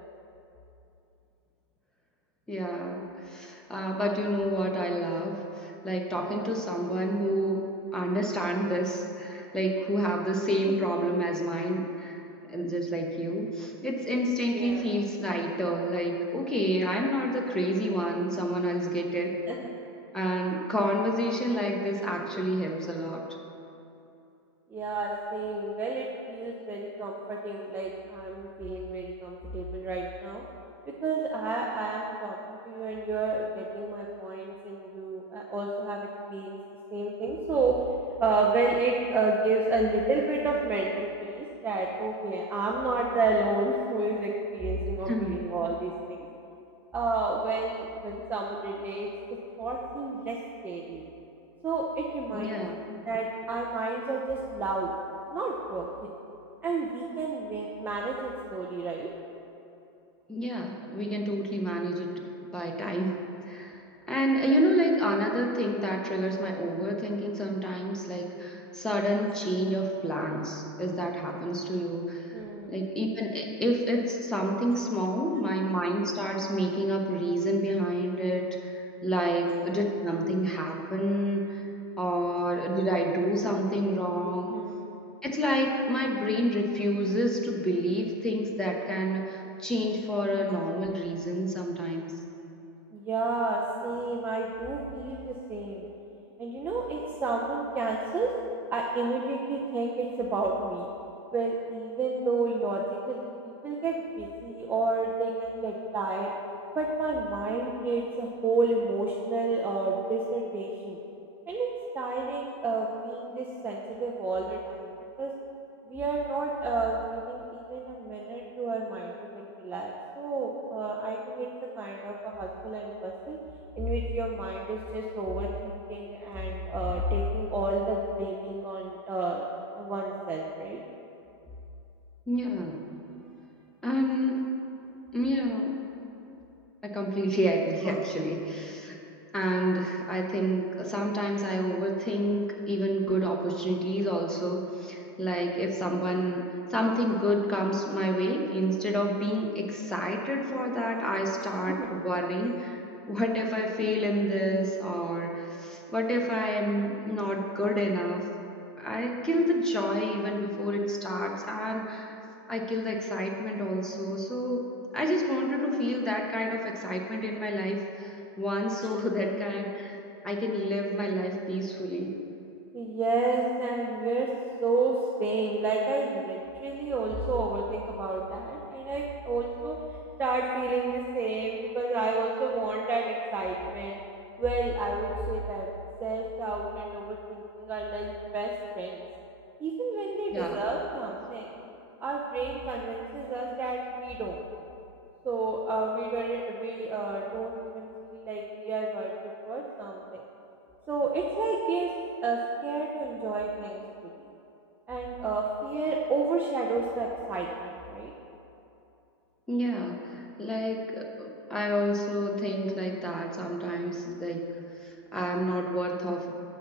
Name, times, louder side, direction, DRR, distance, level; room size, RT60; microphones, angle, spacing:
voice 1, 2.5-7.6 7.9-12.2 12.5-19.4 20.1-23.2 45.1-45.3 52.3-52.8 60.3-62.1 62.5-63.8 64.1-72.4 72.7-81.6 82.0-84.6 85.2-92.1 132.3-132.8 133.8-134.5 135.1-135.8 136.8-139.0 139.3-158.2 158.8-162.1 162.5-164.6 164.9-170.0 170.2-172.2 190.3-190.6 209.5-214.5 214.8-216.3, equal, 5° left, 0 dB, 1.0 m, -29 dB
voice 2, 6.2-6.5 10.7-10.8 14.5-14.9 19.5-19.7 24.7-30.4 30.9-36.6 36.9-37.8 38.2-46.3 46.9-49.1 49.6-50.4 50.6-51.0 51.6-52.6 53.0-54.9 55.3-56.1 56.6-59.1 72.3-72.7 84.5-85.0 92.9-95.9 96.4-98.3 98.7-100.9 101.3-106.3 106.7-111.0 111.5-111.7 111.9-115.3 115.9-121.5 121.8-123.4 123.8-129.5 129.8-130.8 137.8-137.9 143.1-143.2 151.7-151.9 172.7-174.3 174.6-179.8 180.2-184.0 184.4-185.7 186.0-189.0 189.6-191.7 192.0-194.5 195.2-200.2 200.9-201.9 202.2-204.3 204.9-208.1, right 3 dB, 15° right, -2 dB, 0.6 m, -31 dB
11.0 x 4.2 x 6.8 m, 2.8 s
hypercardioid pair, 145°, 14 cm